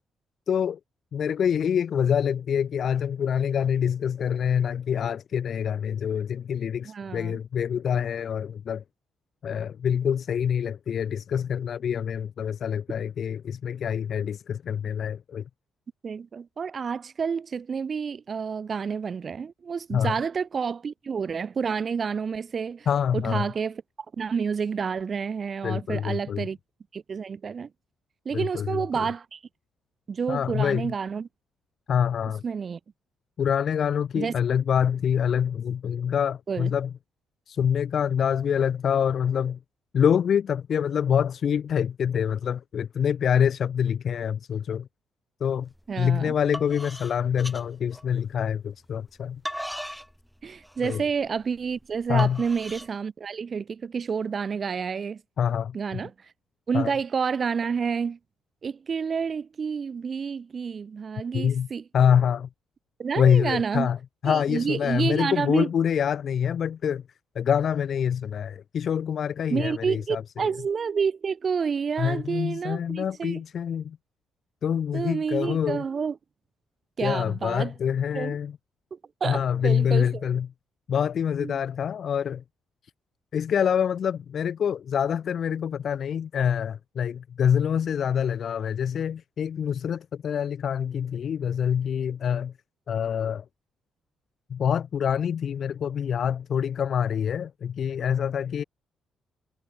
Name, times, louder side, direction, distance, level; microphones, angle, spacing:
voice 1, 0.5-0.8 1.1-8.8 9.4-15.4 19.9-20.1 22.9-23.5 25.6-26.5 28.3-29.1 30.3-30.9 31.9-32.4 33.4-36.9 37.5-39.6 39.9-44.9 45.4-45.7 46.0-49.4 50.8-51.0 52.1-52.4 55.4-55.8 56.7-56.9 61.3-61.7 61.9-62.5 63.2-64.0 64.2-67.0 67.4-70.5 72.0-74.0 74.6-75.8 77.0-78.6 79.2-80.5 80.9-82.4 83.3-92.5 92.9-93.4 94.5-98.6, left 8 dB, 55° left, 0.6 m, -26 dB
voice 2, 6.8-7.4 16.0-22.9 23.1-23.8 24.2-26.6 26.9-27.7 28.3-29.4 30.1-31.3 32.4-32.8 34.2-34.3 36.5-36.7 45.9-46.3 50.4-55.2 55.7-56.1 56.7-58.2 58.6-61.8 63.0-63.9 64.3-65.7 69.5-73.4 74.9-76.2 77.0-77.7 78.1-78.4 79.2-80.3 81.4-81.5, right 6 dB, 45° right, 0.4 m, -29 dB
sound 1, 45.7-46.0 46.3-48.4 49.0-52.9, equal, ahead, 1.4 m, -38 dB
cardioid pair, 90°, 0 cm